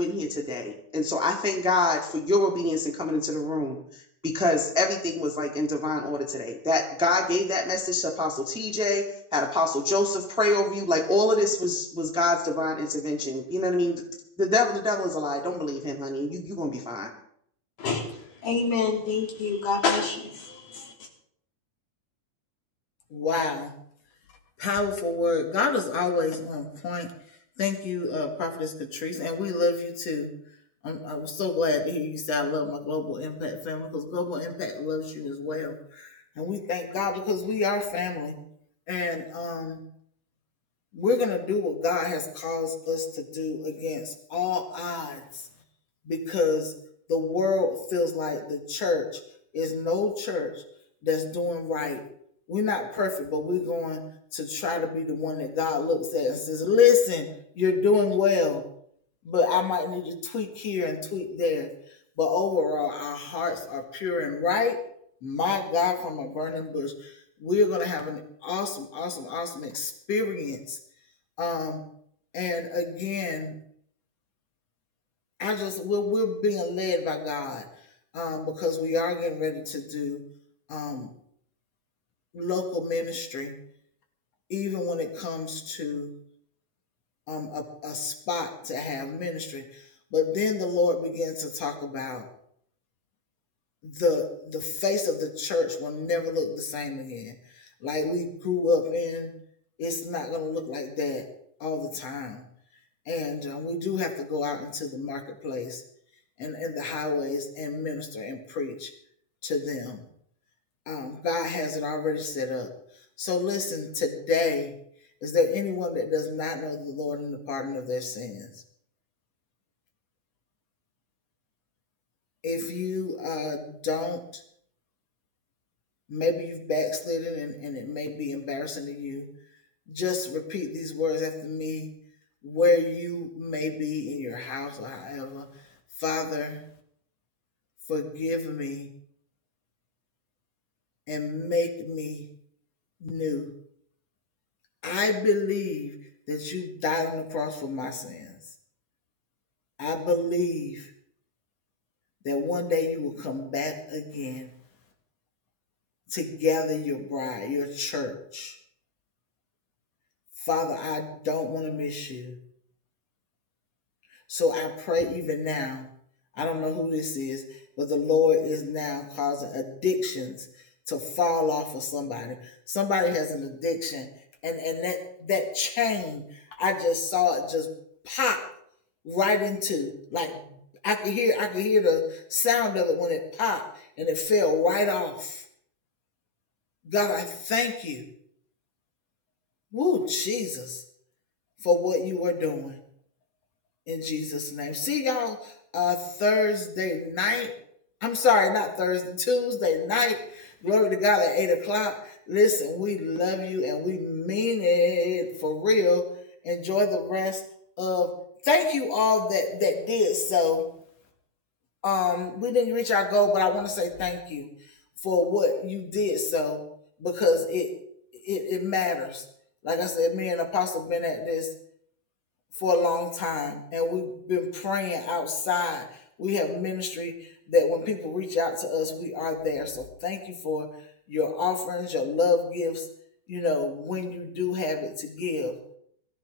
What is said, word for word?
in here today. And so I thank God for your obedience in coming into the room, because everything was like in divine order today. That God gave that message to Apostle T J, had Apostle Joseph pray over you. Like all of this was was God's divine intervention. You know what I mean? The devil, the devil is a lie. Don't believe him, honey. You you're gonna be fine. Amen. Thank you. God bless you. Wow. Powerful word. God is always on point. Thank you, uh, Prophetess Catrice, and we love you too. I'm, I'm so glad to hear you say I love my Global Impact family, because Global Impact loves you as well. And we thank God because we are family. And um, we're going to do what God has caused us to do against all odds, because the world feels like the church is no church that's doing right. We're not perfect, but we're going to try to be the one that God looks at and says, listen, you're doing well, but I might need to tweak here and tweak there. But overall, our hearts are pure and right. My God, from a burning bush. We're going to have an awesome, awesome, awesome experience. Um, and again, I just, we're, we're being led by God um, because we are getting ready to do um, local ministry, even when it comes to um, a, a spot to have ministry. But then the Lord began to talk about the the face of the church will never look the same again. Like we grew up in, it's not going to look like that all the time. And um, we do have to go out into the marketplace and, and the highways and minister and preach to them. Um, God has it already set up. So listen, today, is there anyone that does not know the Lord and the pardon of their sins? If you uh, don't, maybe you've backslidden and, and it may be embarrassing to you, just repeat these words after me where you may be in your house or however. Father, forgive me and make me new. I believe that you died on the cross for my sins. I believe that one day you will come back again to gather your bride, your church. Father, I don't want to miss you. So I pray even now, I don't know who this is, but the Lord is now causing addictions to fall off of somebody. Somebody has an addiction, and, and that, that chain, I just saw it just pop right into, like, I could hear, I could hear the sound of it when it popped, and it fell right off. God, I thank you. Woo, Jesus, for what you are doing. In Jesus' name. See y'all uh, Thursday night. I'm sorry, not Thursday, Tuesday night. Glory to God at eight o'clock. Listen, we love you and we mean it for real. Enjoy the rest of, thank you all that, that did so. Um, we didn't reach our goal, but I want to say thank you for what you did so, because it, it, it matters. Like I said, me and Apostle been at this for a long time, and we've been praying outside. We have ministry that when people reach out to us, we are there. So thank you for your offerings, your love gifts, you know, when you do have it to give.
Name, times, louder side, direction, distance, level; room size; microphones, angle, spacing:
voice 1, 0.0-9.0 9.3-14.0 14.4-17.1, left 2 dB, ahead, 1.2 m, -26 dB
voice 2, 17.8-20.9, left 4 dB, 70° left, 4.4 m, -27 dB
voice 3, 23.1-23.7 24.6-27.1 27.6-30.3 30.8-38.4 38.9-39.8 40.9-45.5 46.1-46.7 47.1-49.2 49.5-50.6 51.0-52.0 52.5-54.0 54.3-57.3 57.6-58.6 59.2-61.7 62.2-64.8 65.2-70.8 71.4-71.8 72.3-73.5 75.4-77.6 78.1-80.2 80.7-81.1 82.3-83.5 84.5-86.1 87.3-89.8 90.1-92.3 93.8-97.3 97.8-99.3 99.8-101.2 101.6-102.4 103.1-105.8 106.4-108.9 109.4-110.0 110.9-112.7 113.2-114.7 115.2-118.5 122.4-124.4 126.1-129.3 129.9-131.9 132.4-135.5 136.0-136.6 137.9-138.9 141.1-142.2 143.0-143.5 144.8-145.9 146.3-148.4 149.8-150.9 152.2-154.5 156.1-158.6 160.4-162.3 164.3-165.9 166.4-170.5 170.9-174.1 174.4-177.7 178.0-178.4 179.0-180.6 180.8-185.4 186.8-188.0 189.7-190.8 191.6-192.8 193.9-197.5 198.0-206.0 206.4-207.4 207.8-208.1 208.4-210.7 211.8-214.5 215.0-216.6 217.0-217.7 218.2-219.3 219.6-221.5 222.6-230.7 231.1-232.9 233.3-235.6, left 4 dB, 55° left, 2.9 m, -27 dB
22.0 x 14.5 x 3.8 m
omnidirectional pair, 3.7 m